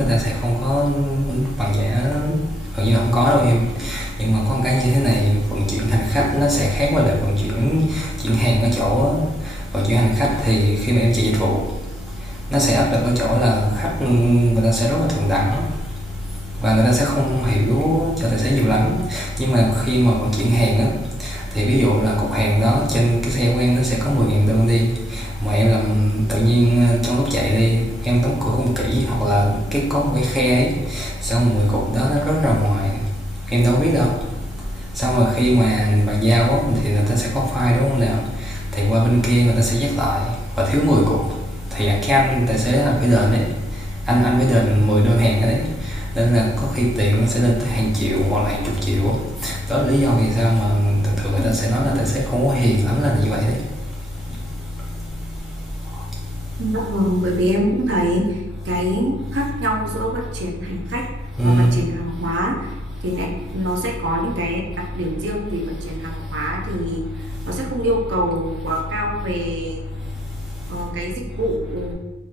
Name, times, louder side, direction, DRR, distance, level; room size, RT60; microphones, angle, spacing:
voice 1, 0.0-2.3 2.8-9.2 9.7-11.6 12.5-15.6 16.6-20.9 21.6-24.9 25.4-32.9 33.5-34.1 35.0-38.2 38.8-40.2 40.6-41.2 41.7-43.4 44.1-45.7 46.2-46.5 46.8-49.2 49.4-53.5 61.4-61.7, equal, ahead, -5 dB, 0.6 m, -18 dB
voice 2, 56.6-61.0 61.4-62.7 63.0-64.6 64.9-67.0 67.4-69.9 70.7-71.9, equal, 65° right, 1 dB, 0.6 m, -24 dB
4.4 x 3.0 x 2.4 m, 1.1 s
head